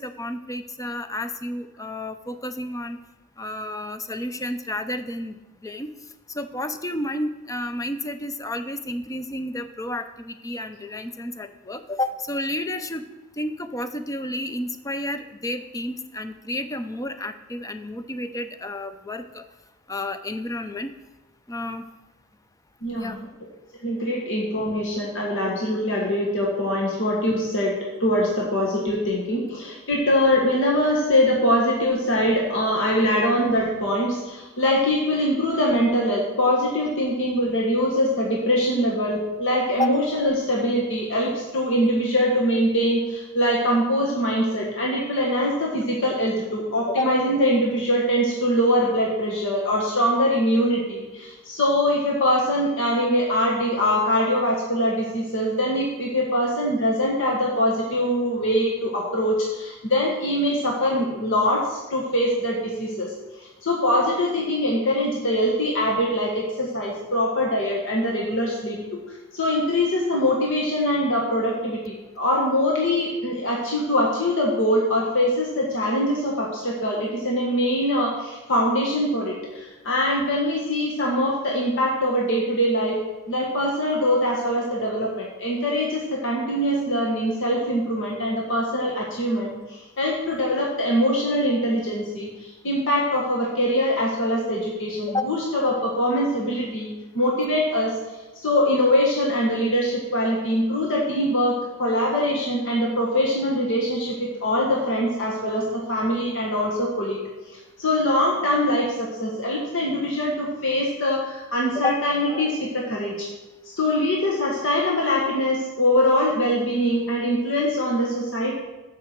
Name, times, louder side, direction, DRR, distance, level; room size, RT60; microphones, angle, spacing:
voice 1, 0.0-3.0 3.4-5.4 5.6-5.9 6.3-13.0 13.4-19.5 19.9-21.0 21.5-21.8 22.9-23.2 39.7-39.9 46.9-47.1 95.1-95.3 111.8-112.0, left 1 dB, 15° left, 10 dB, 0.5 m, -31 dB
voice 2, 22.8-23.2 23.8-69.0 69.3-83.0 83.3-96.9 97.1-98.0 98.3-107.2 107.8-113.3 113.6-118.5, equal, 60° left, -3 dB, 1.6 m, -23 dB
14.5 x 6.0 x 4.5 m, 1.1 s
head